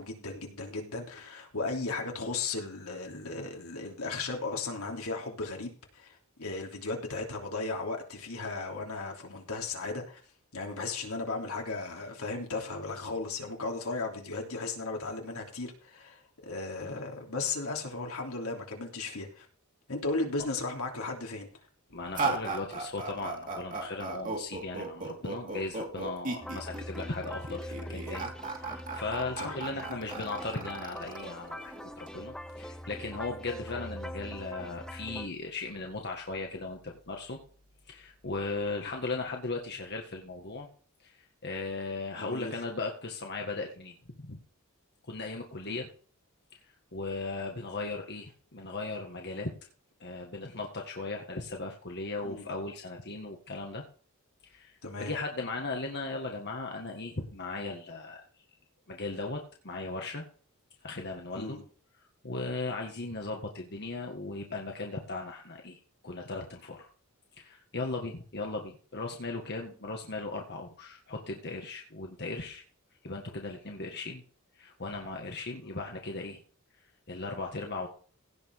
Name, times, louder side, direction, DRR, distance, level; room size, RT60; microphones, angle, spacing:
voice 1, 0.0-10.2 10.5-19.5 19.9-21.5 29.4-30.2 38.6-38.9 42.1-42.6 45.7-45.8 52.2-52.5 54.8-55.1 61.3-61.6, left 3 dB, 75° left, 2 dB, 3.2 m, -36 dB
voice 2, 21.9-37.4 37.9-40.7 41.0-41.2 41.4-44.4 45.1-45.9 46.9-49.5 50.0-53.8 54.4-58.2 58.9-60.3 60.8-61.6 62.2-66.9 67.4-72.6 73.0-74.2 74.6-76.4 77.1-77.9, left 3 dB, 50° left, 2 dB, 1.8 m, -37 dB
sound 1, 22.1-32.1, right 3 dB, 40° right, 2.6 m, -36 dB
sound 2, 26.4-35.3, equal, 5° left, 0.7 m, -43 dB
17.0 x 6.1 x 4.8 m, 0.41 s
head